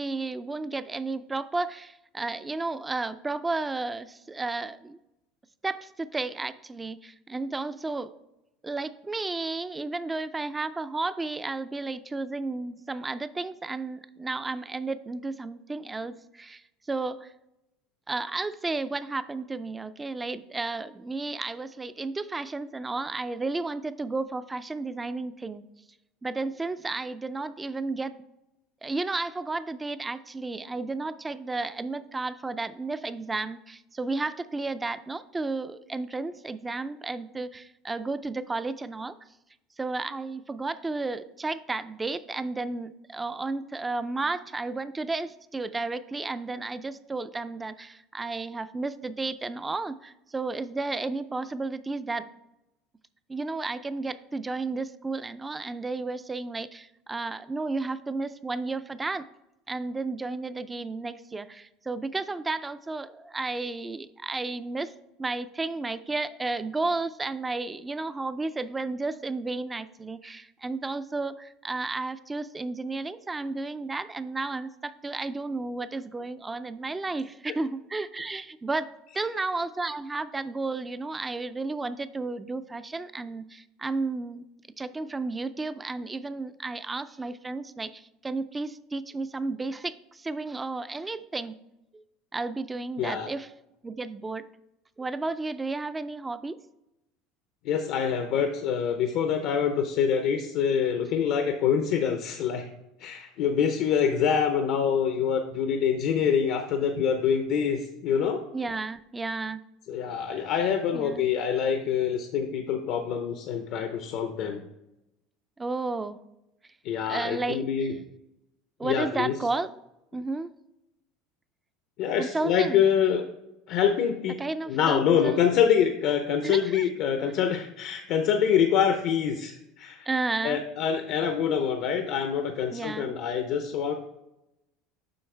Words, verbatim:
we won't get any proper uh, you know uh, proper uh, steps to take actually. And also, like me, even though if I have a hobby, I'll be like choosing some other things, and now I'm ended into something else. So uh, I'll say what happened to me. Okay, like uh, me, I was like into fashions and all. I really wanted to go for fashion designing thing, but then since I did not even get, you know, I forgot the date actually. I did not check the admit card for that N I F exam. So we have to clear that, no, to entrance exam and to uh, go to the college and all. So I forgot to check that date, and then uh, on uh, March I went to the institute directly, and then I just told them that I have missed the date and all. So is there any possibilities that, you know, I can get to join this school and all? And they were saying like, uh, no, you have to miss one year for that and then join it again next year. So because of that also, I I missed my thing, my uh, goals and my, you know, hobbies. It went just in vain actually. And also uh, I have choose engineering, so I'm doing that, and now I'm stuck to, I don't know what is going on in my life. But till now also I have that goal, you know, I really wanted to do fashion, and I'm checking from YouTube, and even I asked my friends like, can you please teach me some basic sewing or anything? I'll be doing that Yeah. if I get bored. What about you? Do you have any hobbies? Yes, I have. But uh, before that, I want to say that it's uh, looking like a coincidence. Like you missed your exam and now you are you did engineering. After that, you are doing this. You know. Yeah, yeah, So yeah, I, I have one yeah. hobby. I like uh, listening people problems and try to solve them. Oh, Yeah, uh, it will like be. what is Yeah, that please. called? Mm-hmm. Yeah, it's like Consultant, uh, helping a people. kind of Now, no, no, consult. consulting, uh, consulting, uh, consult, consulting require fees Uh, and, and, and a good amount, right? I'm not a yeah. consultant. I just want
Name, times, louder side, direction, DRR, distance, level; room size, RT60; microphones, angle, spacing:
voice 1, 0.0-5.0 5.6-8.1 8.6-16.6 16.9-17.3 18.1-25.6 26.2-28.2 28.8-39.1 39.8-52.3 53.3-59.3 59.7-64.9 65.2-78.9 79.1-84.4 84.8-91.5 91.9-92.0 92.3-93.5 93.8-94.5 95.0-96.6 108.5-109.6 110.9-111.3 115.6-116.2 117.1-117.9 118.8-119.7 120.1-120.5 122.2-122.8 124.4-125.6 126.0-126.2 126.4-126.8 130.1-130.6 132.7-133.1, right 3 dB, 15° right, 14 dB, 0.4 m, -32 dB
voice 2, 93.0-93.3 97.6-102.7 103.0-108.4 109.9-114.6 116.8-117.9 118.8-119.3 122.0-123.2 123.7-124.4 124.7-130.1 130.4-133.9, left 7 dB, 60° left, 6 dB, 0.6 m, -25 dB
7.8 x 5.5 x 3.3 m, 0.90 s
supercardioid pair, 125°, 0 cm